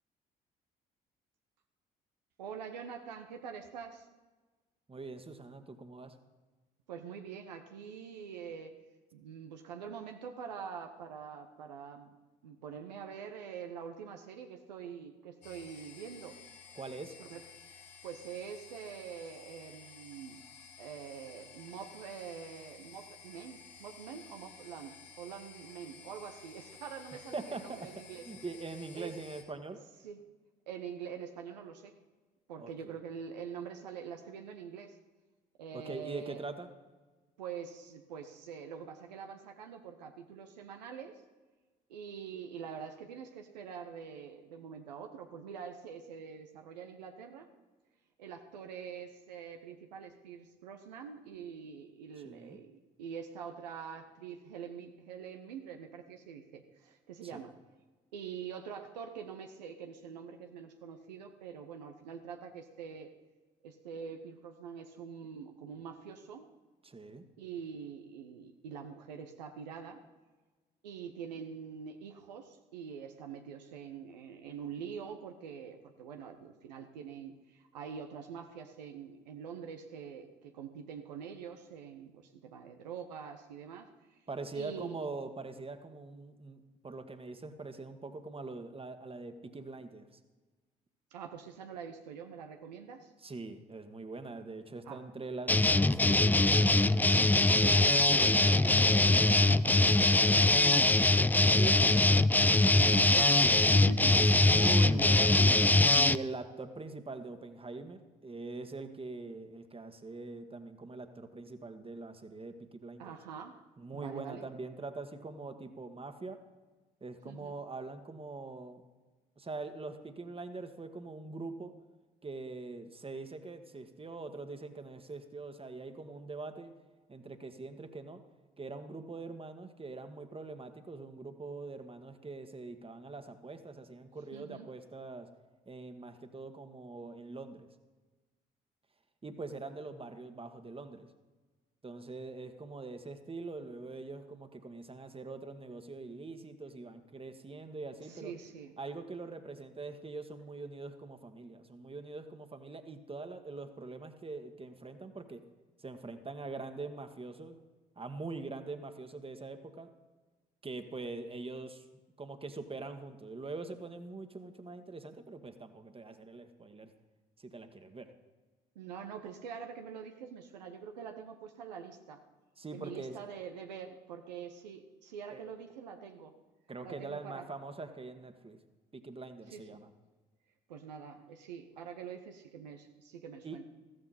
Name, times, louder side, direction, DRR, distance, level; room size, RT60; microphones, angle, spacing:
voice 1, 2.4-4.1 6.9-8.7 9.1-12.1 12.4-16.4 17.2-17.4 17.8-20.4 20.8-28.3 28.9-29.1 30.0-30.2 30.7-31.9 32.5-35.0 35.6-36.4 37.4-41.2 41.9-47.5 48.2-57.5 58.1-63.1 63.6-66.5 67.4-70.0 70.8-84.2 84.5-85.1 91.1-93.1 94.8-95.1 100.5-100.9 102.8-104.3 113.0-113.6 113.9-114.5 117.2-117.6 134.3-134.7 148.0-148.8 168.8-172.2 172.7-176.3 176.8-177.5 179.5-179.8 180.7-183.6, right 7 dB, 90° right, 5 dB, 0.8 m, -45 dB
voice 2, 4.9-6.1 16.7-17.2 27.1-29.8 32.6-32.9 35.7-36.7 52.2-52.6 57.3-57.4 66.8-67.2 84.3-90.1 93.2-99.8 101.4-102.4 104.1-113.1 113.8-116.4 117.0-118.8 119.4-121.7 122.2-126.7 127.1-128.2 128.6-135.3 135.7-137.7 139.2-141.1 141.8-148.3 148.8-155.4 155.8-157.6 157.9-159.9 160.6-161.8 162.2-166.9 167.4-168.1 172.6-173.2 175.3-175.4 176.7-178.6 178.9-179.9 183.4-183.6, right 3 dB, 25° right, 8 dB, 1.6 m, -43 dB
sound 1, 15.4-29.4, left 6 dB, 90° left, 1.4 m, -54 dB
sound 2, 95.5-106.2, left 2 dB, 10° left, 0.4 m, -23 dB
14.5 x 14.5 x 4.2 m, 1.3 s
hypercardioid pair, 50°, 21 cm